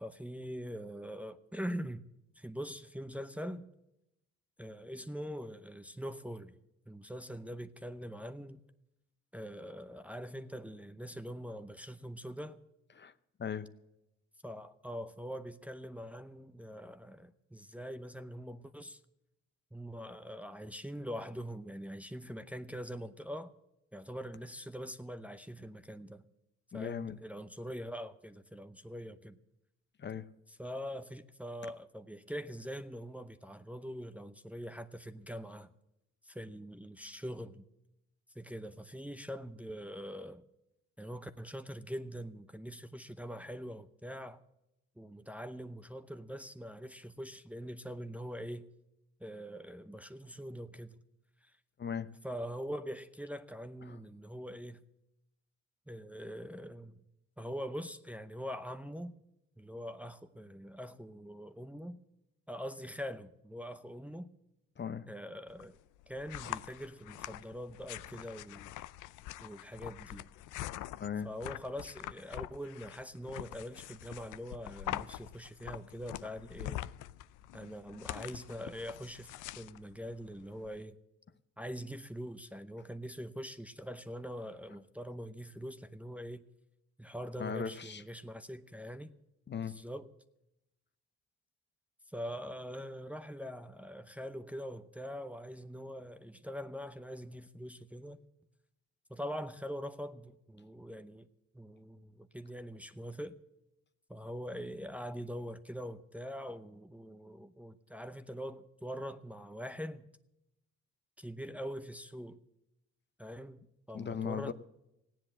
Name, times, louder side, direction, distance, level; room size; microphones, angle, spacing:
voice 1, 0.0-2.0 2.4-3.7 4.6-6.5 6.9-8.6 9.3-12.6 14.4-19.0 19.7-23.5 23.9-26.2 26.7-29.4 30.6-35.7 36.2-37.6 38.3-40.4 41.0-44.4 45.0-48.7 49.2-51.0 51.4-51.5 52.2-54.8 55.9-57.0 57.4-59.2 59.6-62.0 62.5-64.3 65.1-65.8 66.1-68.8 69.4-70.3 71.2-76.8 77.5-81.0 81.6-86.4 87.0-89.1 89.6-90.1 92.1-98.2 99.1-101.3 101.5-103.4 104.1-110.1 111.2-112.4 113.2-113.6 113.9-114.5, equal, 5° right, 0.7 m, -43 dB
voice 2, 26.7-27.2 30.0-30.3 51.8-52.1 53.9-54.0 64.8-65.1 66.4-66.5 71.0-71.3 87.4-88.0 89.5-89.8 113.9-114.5, left 7 dB, 35° left, 0.8 m, -38 dB
sound 1, 65.5-80.8, left 14 dB, 85° left, 0.5 m, -44 dB
15.5 x 10.0 x 7.4 m
cardioid pair, 90°, 30 cm